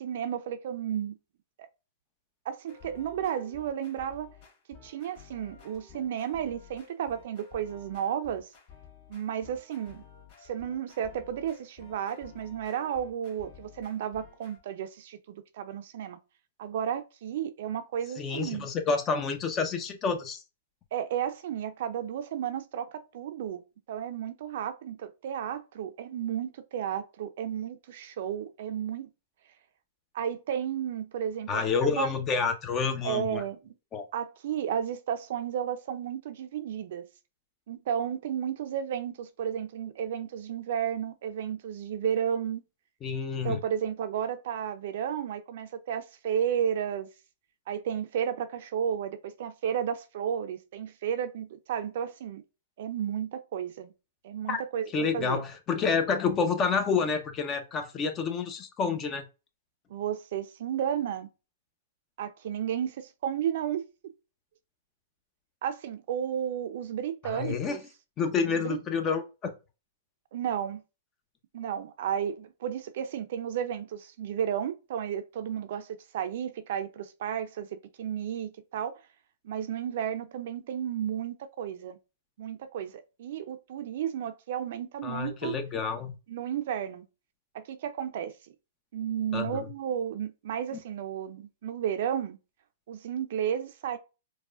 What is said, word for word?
cinema, eu falei que eu... Assim, porque no Brasil eu lembrava que tinha, assim, o cinema, ele sempre tava tendo coisas novas, mas, assim, você, não, você até poderia assistir vários, mas não era algo que você não dava conta de assistir tudo que tava no cinema. Agora aqui é uma coisa Sim, assim... se você gosta muito, você assiste todos. É, é assim, e a cada duas semanas troca tudo, então é muito rápido. Então, teatro é muito teatro, é muito show, é muito... Aí tem, por exemplo... Ah, eu aqui, amo teatro, amo, amo. É, aqui, as estações, elas são muito divididas. Então, tem muitos eventos, por exemplo, eventos de inverno, eventos de verão. Sim. Então, por exemplo, agora tá verão, aí começa a ter as feiras, aí tem feira para cachorro, aí depois tem a feira das flores, tem feira, sabe? Então, assim, é muita coisa. É muita coisa. Que legal. Fazer. Porque é a época que o povo tá na rua, né? Porque na época fria todo mundo se esconde, né? Você se engana. Aqui ninguém se esconde, não. Assim, o, os britânicos... Ah, é? Não tem medo do frio, não? Não. Não. Aí, por isso que, assim, tem os eventos de verão. Então, aí, todo mundo gosta de sair, ficar aí pros parques, fazer piquenique e tal. Mas no inverno também tem muita coisa. Muita coisa. E o turismo aqui aumenta Ai, muito que legal. No inverno. Aqui, o que acontece? No, uhum. Mais assim, no, no verão, os ingleses saem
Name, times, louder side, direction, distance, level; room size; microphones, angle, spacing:
voice 1, 0.0-1.2 1.6-1.7 2.5-4.3 4.7-8.5 9.1-10.0 10.4-16.2 16.6-18.7 20.9-23.6 23.9-29.1 30.1-32.1 33.0-33.8 34.1-37.0 37.7-42.6 43.4-47.1 47.7-52.4 52.8-53.9 54.2-55.4 59.9-61.3 62.2-63.9 65.6-67.8 68.6-68.8 70.3-70.8 71.5-79.0 79.4-82.0 82.4-85.5 86.3-87.0 87.5-88.3 88.9-92.4 92.9-94.0, right 9 dB, 60° right, 0.6 m, -33 dB
sound 1, 2.7-14.6, left 7 dB, 45° left, 1.6 m, -53 dB
voice 2, 18.2-20.4 31.5-33.4 33.9-34.0 43.0-43.6 54.5-54.6 54.9-59.2 67.2-67.9 68.2-69.5 85.0-86.1 89.3-89.7, left 5 dB, 25° left, 0.8 m, -29 dB
4.7 x 2.3 x 2.5 m
hypercardioid pair, 125°, 0 cm